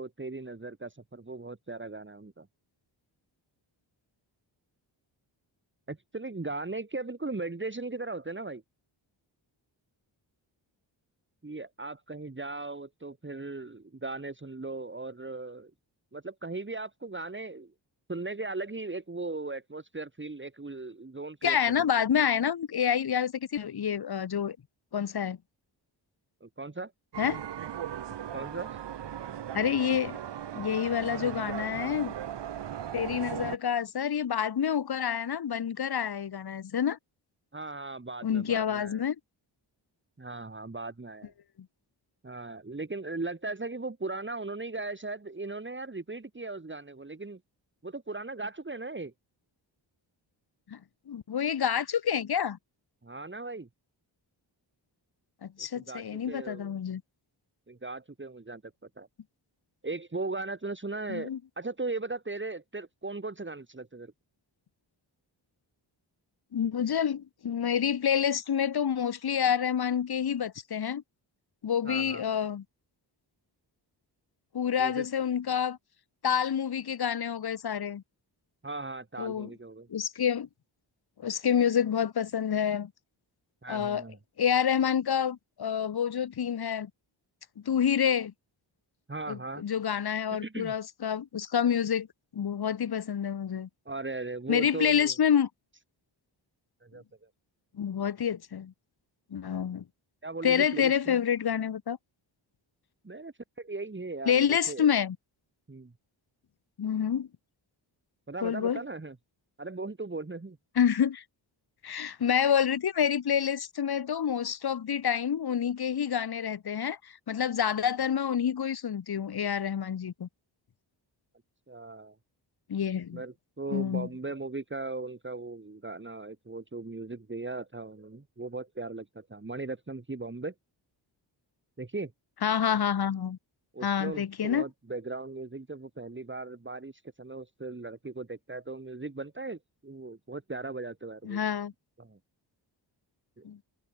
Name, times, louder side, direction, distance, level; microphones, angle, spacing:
voice 1, 0.0-2.5 5.9-8.6 11.4-15.7 16.1-17.7 18.1-21.8 26.4-26.9 28.3-28.8 37.5-39.0 40.2-41.3 42.2-47.4 47.8-49.1 53.0-53.7 55.6-56.7 57.7-59.1 59.8-64.1 71.8-72.2 74.8-75.1 78.6-79.9 83.6-84.2 89.1-89.6 90.4-90.7 93.9-95.1 96.8-97.3 100.2-101.2 103.0-104.9 105.7-105.9 108.3-109.1 109.6-110.6 121.7-122.2 123.1-130.5 131.8-132.1 133.7-141.4 142.0-142.2 143.4-143.5, right 3 dB, 25° right, 2.9 m, -38 dB
voice 2, 21.4-24.6 24.9-25.4 27.2-27.4 29.5-30.2 30.5-32.2 32.9-37.0 38.2-39.2 50.7-50.8 51.1-52.6 55.4-57.0 61.1-61.4 66.5-71.0 71.6-72.6 74.5-75.8 76.2-78.0 79.2-79.5 79.9-80.5 81.2-82.9 83.7-84.0 84.4-86.9 87.6-88.3 89.3-92.1 92.3-93.7 94.5-95.5 97.7-98.7 99.3-99.8 100.4-102.0 104.3-105.2 106.8-107.3 108.4-108.8 110.8-111.2 111.8-120.3 122.7-123.2 123.7-124.1 132.4-133.4 133.8-134.7 141.2-141.7 143.4-143.6, left 8 dB, 50° left, 1.1 m, -28 dB
sound 1, 27.1-33.6, right 10 dB, 60° right, 0.9 m, -37 dB
cardioid pair, 80°, 47 cm